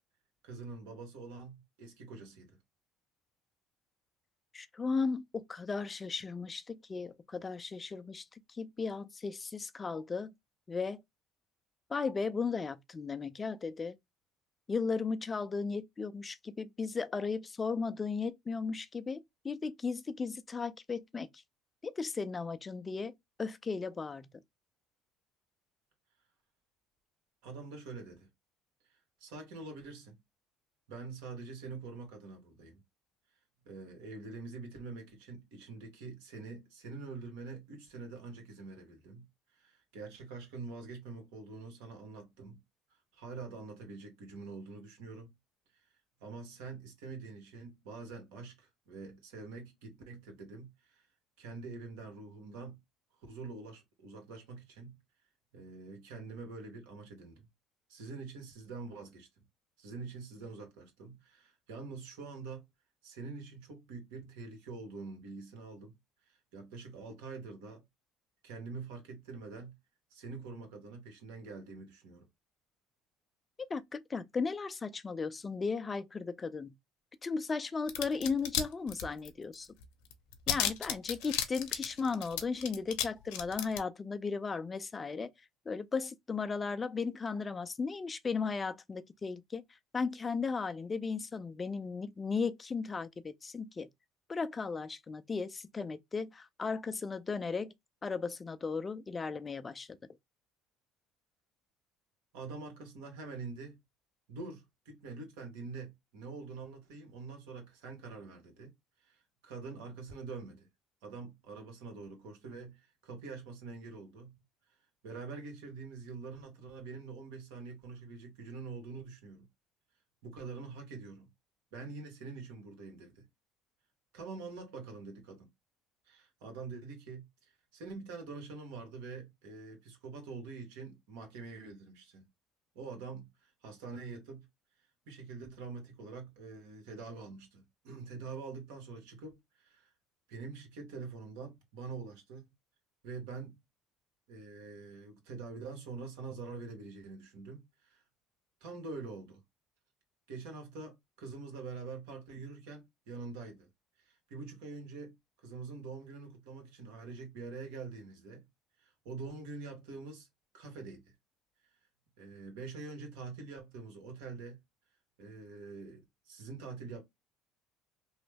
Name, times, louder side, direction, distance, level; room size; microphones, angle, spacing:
voice 1, 0.4-2.6 27.4-28.3 29.2-30.2 30.9-32.8 33.6-42.6 43.1-45.3 45.7-45.8 46.2-51.1 51.4-52.8 53.2-55.0 55.5-57.5 57.9-59.3 59.8-62.7 63.0-65.9 66.3-67.8 68.4-69.8 70.1-72.3 102.3-103.8 104.3-108.7 109.0-110.7 111.0-114.4 115.0-119.5 120.2-121.3 121.7-123.3 124.1-125.5 126.0-132.2 132.7-134.5 135.1-139.9 140.3-142.5 143.0-143.6 144.3-148.0 148.6-149.4 150.3-153.7 154.0-158.5 158.8-160.3 160.5-161.1 162.2-164.6 165.2-167.0, right 4 dB, 85° right, 1.3 m, -45 dB
voice 2, 4.5-10.3 10.7-11.0 11.9-14.0 14.7-21.4 21.8-23.1 23.4-24.3 73.7-76.7 77.2-79.7 80.5-93.9 94.3-97.7 98.0-100.0, left 4 dB, 25° left, 0.4 m, -36 dB
sound 1, 77.9-78.6 78.9-79.5 79.8-79.9 80.1-83.1 83.3-83.8, left 10 dB, 85° left, 0.6 m, -33 dB
3.0 x 2.1 x 3.3 m
supercardioid pair, 105°, 0 cm